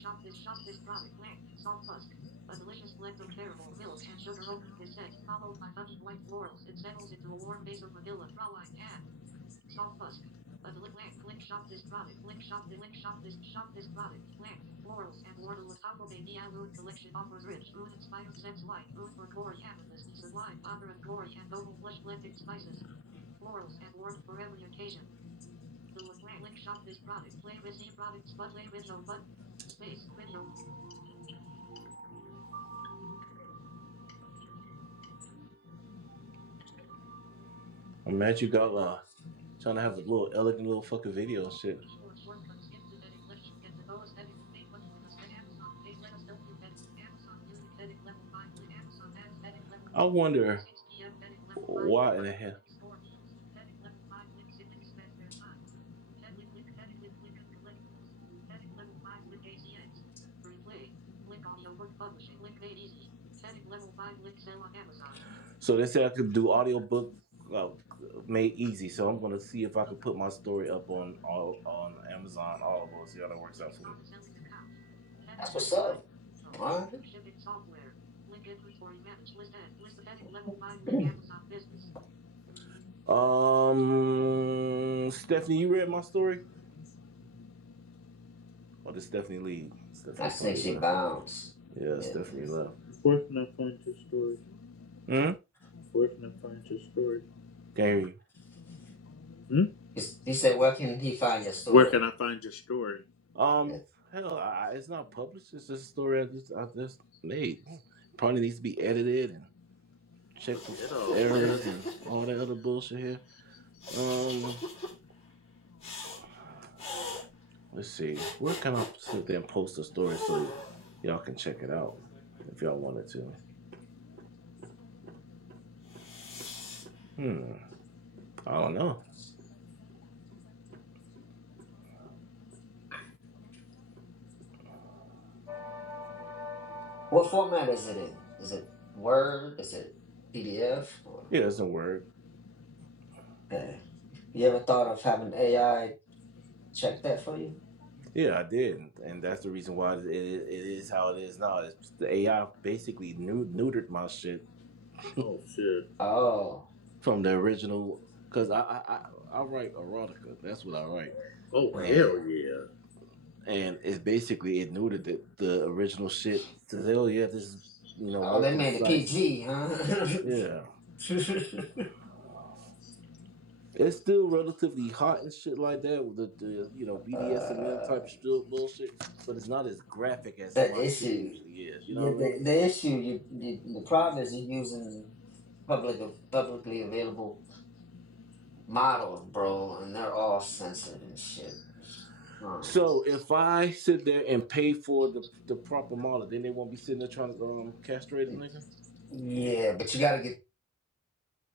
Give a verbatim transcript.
Shop this, shop this product. Blank. Salt plus. A delicious blend of caramel, milk, and sugar opens his head, followed by touched white florals. It settles into a warm base of vanilla, raw wine, and salt plus. A delicious blank. Link shop this product. Link shop the link shop this shop this product. Blank. Florals and Wardle Taco Baby Alloon collection offers rich, food inspired scents like food for gory amethyst, sublime, honor of gory and noble flesh blended spices. Florals and Wardle for every occasion. The blank. Link shop this product. Play receive products. But play video button. Space video. I'm mad you got uh trying to have a little elegant little fucking video and shit. I wonder why in the hell. So they said I could do audiobook uh, made easy. So I'm gonna see if I can put my story up on all on Amazon Audible. See how that works out for me. That's what's up. What? Um, Stephanie, you read my story? Oh, did Stephanie leave? Stephanie I think she bounced. Yeah, yeah, Stephanie left. Where can I find your story? Hmm? Where can I find your story? Can't hear you. Hmm? He said, where can he find your story? Where can I find your story? Um, hell, I, it's not published. It's just a story I just, I just made. Probably needs to be edited and check for errors and all that other bullshit here. Um, let's see. Where can I sit there and post a story so y'all can check it out if y'all wanted to? Hmm. I don't know. What format is it in? Is it Word? Is it P D F? Or? Yeah, it's a Word. Okay. You ever thought of having A I check that for you? Yeah, I did, and that's the reason why it, it is how it is now. It's, the A I basically neutered my shit. Oh shit! Oh, from the original, because I, I I I write erotica. That's what I write. Oh and, hell yeah! And it's basically it neutered the, the original shit. Says, oh yeah, this is you know. Oh, they made it P G, huh? Yeah. It's still relatively hot and shit like that with the, the you know B D S M uh, type still bullshit, but it's not as graphic as the issue usually is. You know, yeah, the, I mean? the issue, you, you, the problem is you're using public publicly available models, bro, and they're all censored and shit. Um, so if I sit there and pay for the the proper model, then they won't be sitting there trying to um, castrate a nigga. Yeah, but you gotta get.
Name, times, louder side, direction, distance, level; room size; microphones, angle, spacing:
voice 1, 0.0-1.3 1.6-2.1 2.5-9.0 9.7-10.2 10.6-14.6 14.8-22.2 22.5-22.8 23.4-25.0 26.0-29.2 29.8-39.0 39.6-42.4 42.7-53.0 53.6-55.6 56.2-57.3 57.6-57.7 58.3-59.9 60.4-60.9 61.3-62.9 63.4-67.1 67.4-67.7 68.0-74.9 75.3-75.4 75.8-75.9 76.4-76.6 77.5-77.9 78.3-80.9 81.5-81.6 82.7-82.8 83.1-86.4 88.8-89.7 90.0-90.8 91.7-92.7 95.1-95.4 97.8-98.1 103.3-103.8 104.1-106.9 107.2-107.8 108.2-109.5 110.4-113.2 113.4-113.6 113.9-114.6 116.0-116.8 117.7-120.5 121.0-122.1 122.4-123.4 123.7-123.8 124.6-124.7 125.0-125.2 125.5-125.6 125.9-126.1 126.4-126.5 126.8-127.8 128.5-129.1 131.9-132.2 134.7-135.2 141.3-142.0 143.1-143.4 148.0-151.7 152.0-154.4 154.9-155.3 157.0-158.0 158.3-161.1 161.8-162.1 163.4-166.4 166.7-167.6 168.0-169.0 170.2-170.8 172.2-172.7 173.7-182.4 190.8-190.9 192.0-198.6, right 3 dB, 45° right, 0.6 m, -33 dB
voice 2, 75.4-76.0 76.5-77.0 80.2-80.3 80.9-81.2 90.2-91.5 92.0-92.4 98.9-99.0 100.0-101.9 132.9-133.1 137.1-138.6 138.9-139.9 140.3-141.3 143.5-143.8 144.1-145.9 146.7-147.6 156.0-156.6 161.7-162.0 166.3-166.4 168.2-170.3 171.0-171.9 177.1-177.9 180.5-181.4 181.9-185.1 185.7-187.6 188.7-192.0 192.4-192.8 198.3-198.4 199.1-200.3, left 1 dB, 10° left, 2.5 m, -30 dB
voice 3, 93.0-93.7 94.1-94.4 95.9-96.1 96.4-96.6 97.0-97.2 99.5-99.7 101.7-103.0 110.8-111.6 155.2-155.8 161.1-161.2 161.5-162.7 191.5-191.6, left 5 dB, 65° left, 0.5 m, -27 dB
sound 1, 110.4-112.5 113.8-114.9 115.8-116.2 116.8-117.2 118.1-119.2 120.0-120.9 121.7-122.8 125.9-126.8, left 2 dB, 30° left, 1.9 m, -39 dB
sound 2, 135.5-139.1, left 3 dB, 15° right, 3.1 m, -44 dB
8.3 x 5.8 x 2.9 m
head